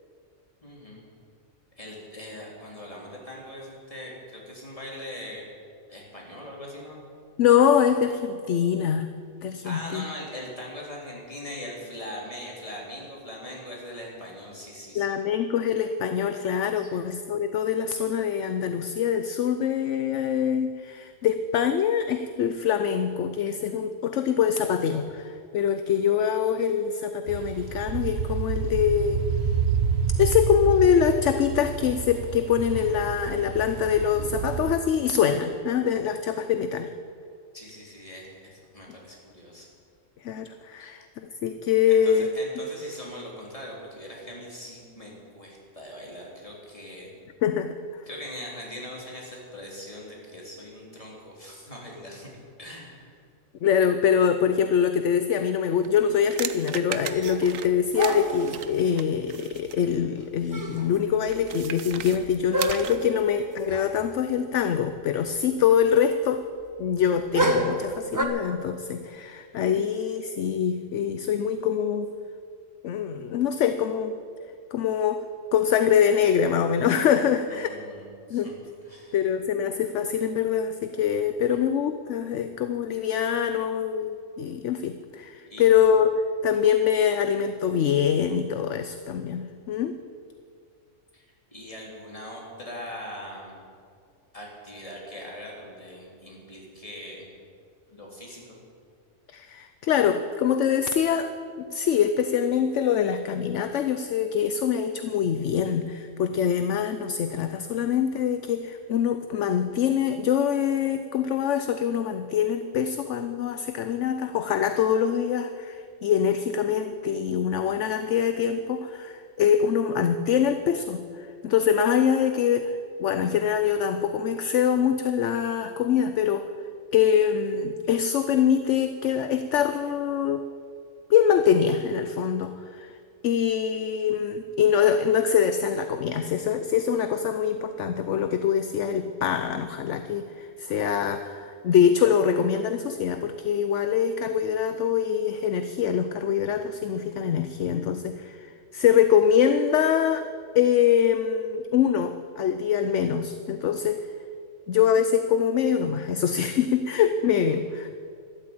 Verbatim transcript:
El, eh, cuando hablamos de tango es este, creo que es un baile español o algo así, ¿no? No, es de Argentina, de Ah, no, no, Argentina. el, el tango es Argentina y el flame, flamingo, flamenco es el español, sí, sí, sí. Flamenco es el español, claro, pues sobre todo en la zona de Andalucía, del sur de, eh, de España, es el flamenco, que ese es un- otro tipo de zapateo. Pero el que yo hago es el zapateo americano y es como el de, ese es como de las chapitas que se que ponen en la, en la planta de los zapatos así y suenan, ¿no? De las chapas de metal. Sí, sí, sí, es- eso me parece curioso. Claro. Así Entonces, que entonces sí somos lo contrario, porque vieras que a mí sí me cuesta de bailar. Creo que, creo que en Argentina usan esa expresión de que soy un tronco a bailar. claro, pero por ejemplo, lo que te decía, a mí no me gusta, yo no soy argentina, pero eh, lo que te decía de que eh, el, el único baile que definitivamente yo no bailo, que no me agrada tanto es el tango, pero sí todo el resto yo tengo mucha facilidad, entonces ahí sí, eh, soy muy como, mm, no sé, como, como con sangre de negra más o menos. Mm. Pero se me hace fácil en verdad, así que, pero me gusta, es como liviano y, y en fin. Y, Pero también me alimento bien y todo eso también. ¿Mm? y alguna otra actividad que haga donde implique lo físico. Claro, como te decía, sí, especialmente lo de las caminatas, yo sé que eso me ha hecho muy bien, porque además no se trata solamente de que uno mantiene, yo he comprobado eso, que uno mantiene el peso cuando hace caminatas, ojalá todos los días y enérgicamente y una buena cantidad de tiempo, eh, uno mantiene el peso. Entonces, más allá de que, bueno, en general yo tampoco me excedo mucho en las comidas, pero eh, eso permite que- estar bien mantenida en el fondo y, y no, no excederse en la comida. Si eso, si eso es una cosa muy importante, por lo que tú decías, el pan, ojalá que sea, de hecho lo recomiendan en sociedad, porque igual es carbohidrato y es energía, los carbohidratos significan energía, entonces se recomienda eh, uno al día al menos, entonces yo a veces como medio nomás, eso sí, medio.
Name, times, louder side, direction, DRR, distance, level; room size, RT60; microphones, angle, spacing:
voice 1, 0.6-1.1 1.8-5.4 5.9-7.0 9.6-15.2 16.8-17.0 37.5-39.7 40.8-40.9 42.0-47.1 48.1-52.3 52.6-53.2 77.5-78.0 78.3-78.6 78.8-79.2 85.5-85.8 91.1-91.2 91.5-93.6 94.3-97.3 97.9-98.6, left 1 dB, 25° left, -3 dB, 3.7 m, -41 dB
voice 2, 7.4-9.1 9.4-10.0 14.9-29.2 30.2-36.9 40.2-42.3 47.4-47.8 53.6-66.4 66.8-72.1 72.8-74.2 74.7-75.2 75.5-77.7 78.3-78.5 79.1-90.0 99.3-101.3 101.6-122.7 123.0-126.5 126.9-130.4 131.1-132.9 133.2-150.3 150.5-154.0 154.7-157.9, left 8 dB, 65° left, 9 dB, 0.9 m, -24 dB
sound 1, 27.3-34.8, right 6 dB, 55° right, 1.0 m, -29 dB
sound 2, 55.8-59.9 61.3-63.1, right 9 dB, 75° right, 1.1 m, -37 dB
sound 3, 57.0-57.6 57.9-58.7 60.2-60.3 60.5-61.0 61.3-61.4 62.5-63.1 63.7-63.9 64.2-64.3 67.3-68.2, right 1 dB, 15° right, 1.2 m, -28 dB
13.0 x 12.5 x 8.7 m, 2.3 s
omnidirectional pair, 1.4 m